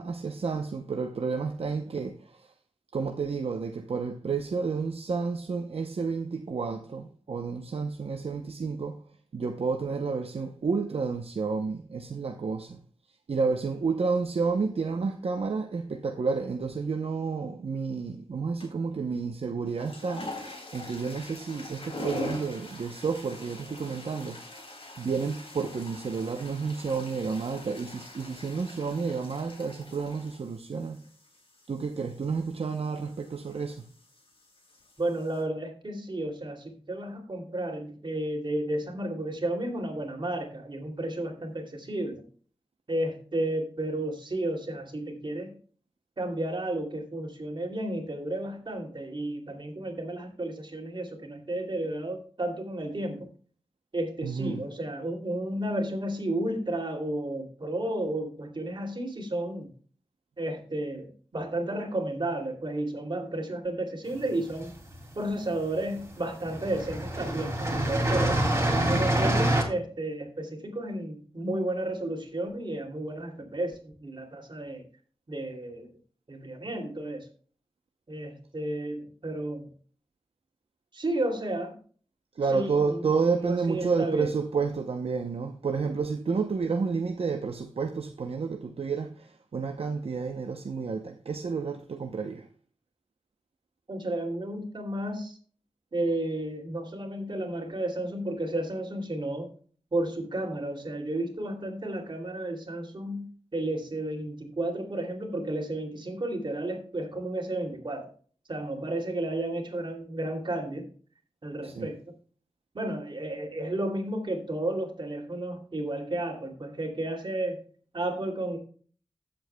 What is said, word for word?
hacia Samsung, pero el problema está en que, como te digo, de que por el precio de un Samsung ese veinticuatro o de un Samsung ese veinticinco, yo puedo tener la versión Ultra de un Xiaomi. Esa es la cosa. Y la versión Ultra de un Xiaomi tiene unas cámaras espectaculares. Entonces yo no, mi, vamos a decir como que mi inseguridad está en que yo no sé si estos problemas de, de software que yo te estoy comentando vienen porque mi celular no es un Xiaomi de gama alta. Y si, y si siendo un Xiaomi de gama alta, esos problemas se solucionan. ¿Tú qué crees? ¿Tú no has escuchado nada al respecto sobre eso? Bueno, la verdad es que sí, o sea, si te vas a comprar eh, de, de esas marcas, porque Xiaomi es una buena marca y es un precio bastante accesible, este, pero sí, o sea, si te quieres cambiar algo que funcione bien y te dure bastante, y también con el tema de las actualizaciones y eso, que no esté deteriorado tanto con el tiempo, este, sí, o sea, un, una versión así Ultra o Pro o cuestiones así, sí son este, bastante recomendables, pues, y son ba- precios bastante accesibles y son procesadores bastante decentes también. Entonces, este, específicos en muy buena resolución y a muy buenos F P S y la tasa de, de, de enfriamiento y todo eso. Este, pero sí, o sea, Claro, todo, sí, todo depende así mucho está del bien. presupuesto también, ¿no? Por ejemplo, si tú no tuvieras un límite de presupuesto, suponiendo que tú tuvieras una cantidad de dinero así muy alta, ¿qué celular tú te comprarías? Cónchale, a mí me gusta más eh, no solamente la marca de Samsung porque sea Samsung, sino por su cámara. O sea, yo he visto bastante la cámara del Samsung, el S veinticuatro, por ejemplo, porque el S veinticinco literal es, es como un S veinticuatro. O sea, no parece que le hayan hecho gran, gran cambio al Sí. respecto. Bueno, eh, es lo mismo que todos los teléfonos, igual que Apple. Pues, ¿qué, qué hace Apple con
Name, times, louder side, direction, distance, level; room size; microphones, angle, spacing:
voice 1, 0.0-2.5 2.9-9.0 9.3-12.8 13.3-24.4 25.0-31.0 31.7-33.9 54.2-54.6 82.4-92.5 111.6-111.9, right 5 dB, 75° right, 0.7 m, -30 dB
sound 1, 18.6-18.9 19.6-35.4, left 1 dB, 70° left, 3.6 m, -43 dB
voice 2, 35.0-42.2 42.9-45.5 46.2-53.3 53.9-59.7 60.4-64.7 65.1-68.4 68.9-74.9 75.3-75.9 76.3-77.3 78.1-79.7 80.9-81.8 82.5-84.3 93.9-95.4 95.9-99.5 99.9-108.1 108.5-110.9 111.4-112.0 112.7-117.6 117.9-118.6, right 1 dB, 50° right, 2.7 m, -32 dB
sound 2, 64.3-65.1 66.0-66.1 66.4-69.6, right 1 dB, 30° right, 2.5 m, -26 dB
16.5 x 7.8 x 2.2 m
wide cardioid pair, 80°, 10 cm